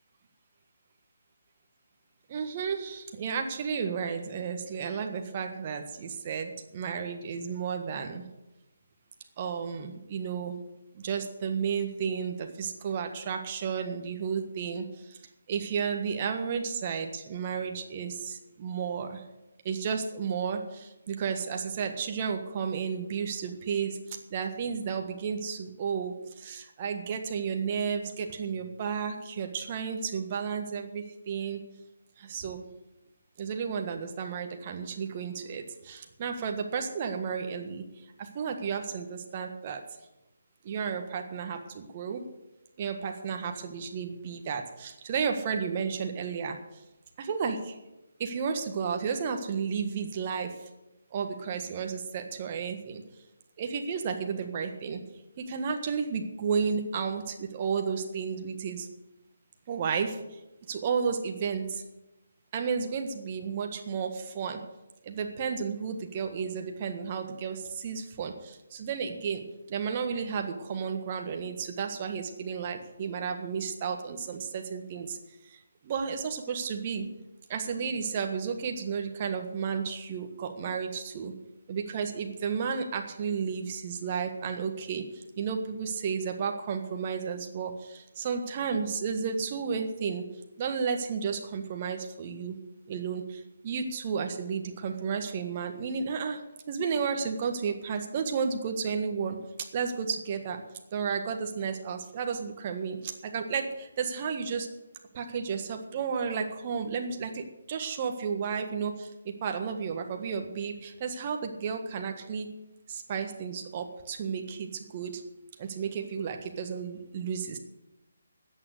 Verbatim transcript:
Mm-hmm. You're actually right, honestly. I like the fact that you said marriage is more than um, you know, just the main thing, the physical attraction, the whole thing. If you're on the average side, marriage is more. It's just more because, as I said, children will come in, bills to pay. There are things that will begin to, oh, I get on your nerves, get on your back. You're trying to balance everything. So there's only one that understand marriage that can literally go into it. Now, for the person that got married early, I feel like you have to understand that you and your partner have to grow. You and your partner have to literally be that. So then your friend you mentioned earlier, I feel like if he wants to go out, he doesn't have to live his life all because he wants to settle or anything. If he feels like he did the right thing, he can actually be going out with all those things with his wife to all those events. I mean, it's going to be much more fun. It depends on who the girl is, it depends on how the girl sees fun. So then again, they might not really have a common ground on it. So that's why he's feeling like he might have missed out on some certain things. But it's not supposed to be. As a lady self, it's okay to know the kind of man you got married to. Because if the man actually lives his life and okay, you know, people say it's about compromise as well. Sometimes it's a two-way thing. Don't let him just compromise for you alone. You too, as a lady, compromise for a man. Meaning, ah, uh it's been a while since you've gone to a party. Don't you want to go to anyone? Let's go together. Don't worry, I got this nice outfit. That doesn't look at me. Like I'm like that's how you just package yourself. Don't worry, like come, let me like just show off your wife, you know. In fact, I'm not be your wife, I'll be your babe. That's how the girl can actually spice things up to make it good and to make it feel like it doesn't lose its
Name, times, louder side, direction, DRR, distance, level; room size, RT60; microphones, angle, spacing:
voice 1, 2.3-8.2 9.4-10.6 11.0-14.8 15.5-19.2 19.6-24.0 24.3-31.6 32.2-32.6 33.4-37.8 38.2-39.8 40.6-42.2 42.8-46.6 47.2-47.8 48.2-50.5 51.1-53.0 53.6-55.0 55.4-58.9 59.7-60.2 60.7-61.8 62.5-64.6 65.0-69.4 69.7-75.2 75.8-77.1 77.5-81.3 81.7-90.2 90.6-92.6 92.9-96.4 96.7-99.4 99.7-100.6 100.9-104.7 105.1-112.5 112.9-115.2 115.6-117.6, right 6 dB, 35° right, 5 dB, 1.5 m, -32 dB
13.5 x 9.0 x 8.2 m, 0.98 s
figure-of-eight pair, 145°, 0 cm